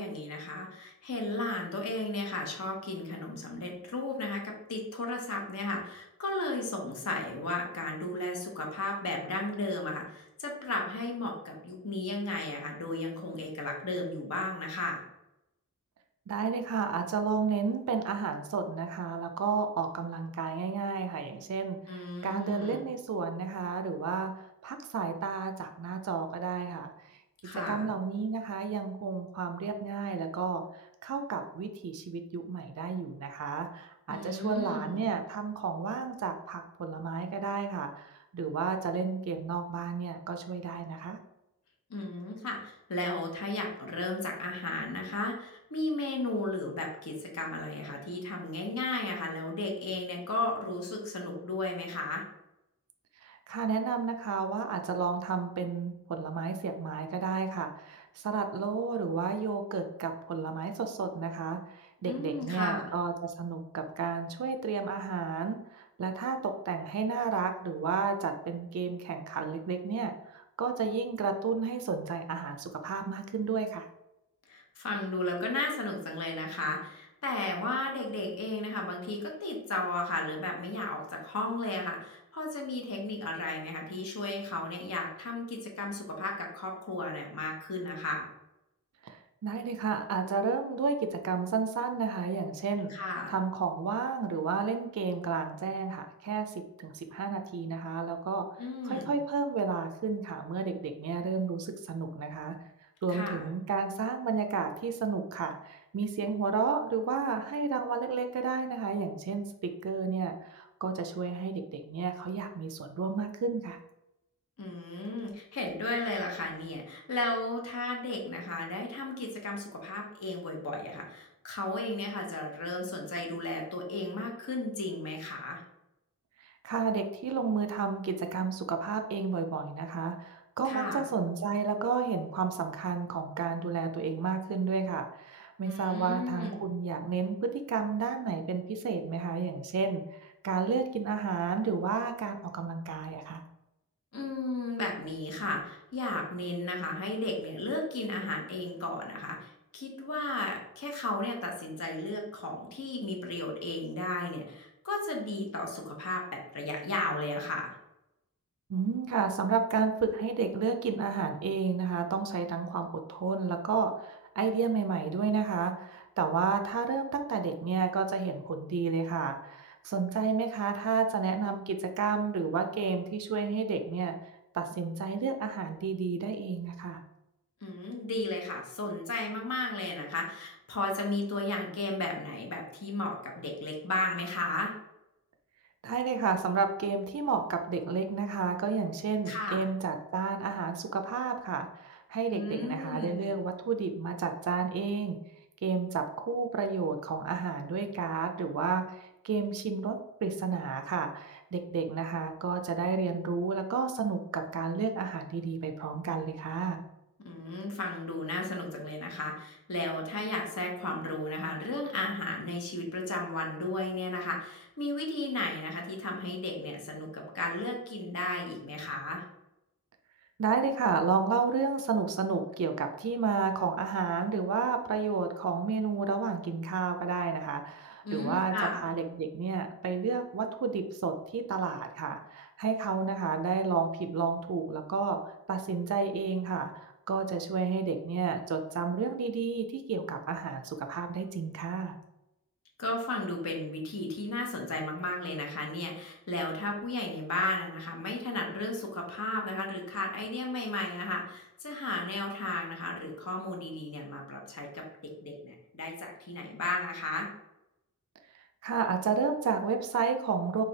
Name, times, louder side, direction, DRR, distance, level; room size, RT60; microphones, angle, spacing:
voice 1, 0.0-15.0 21.9-22.8 27.4-27.9 34.1-35.0 41.9-52.2 62.0-62.9 74.5-88.3 92.9-93.4 98.6-99.2 103.1-103.5 114.6-125.6 130.6-131.0 135.6-136.7 144.1-157.7 177.6-184.7 189.3-189.7 192.3-193.3 207.2-219.2 228.0-228.9 242.8-257.3, left 2 dB, 85° left, 2 dB, 0.8 m, -34 dB
voice 2, 16.3-21.8 22.2-26.9 27.5-30.6 31.0-38.1 38.3-41.2 53.2-73.8 89.0-92.9 93.3-96.5 96.8-98.5 98.9-102.6 103.0-109.5 109.8-113.8 126.6-143.4 158.7-174.1 174.5-177.0 185.8-195.2 195.6-206.8 220.4-236.7 237.1-242.0 258.6-260.6, right 5 dB, 75° right, 7 dB, 0.4 m, -31 dB
3.2 x 2.4 x 3.9 m, 0.86 s
head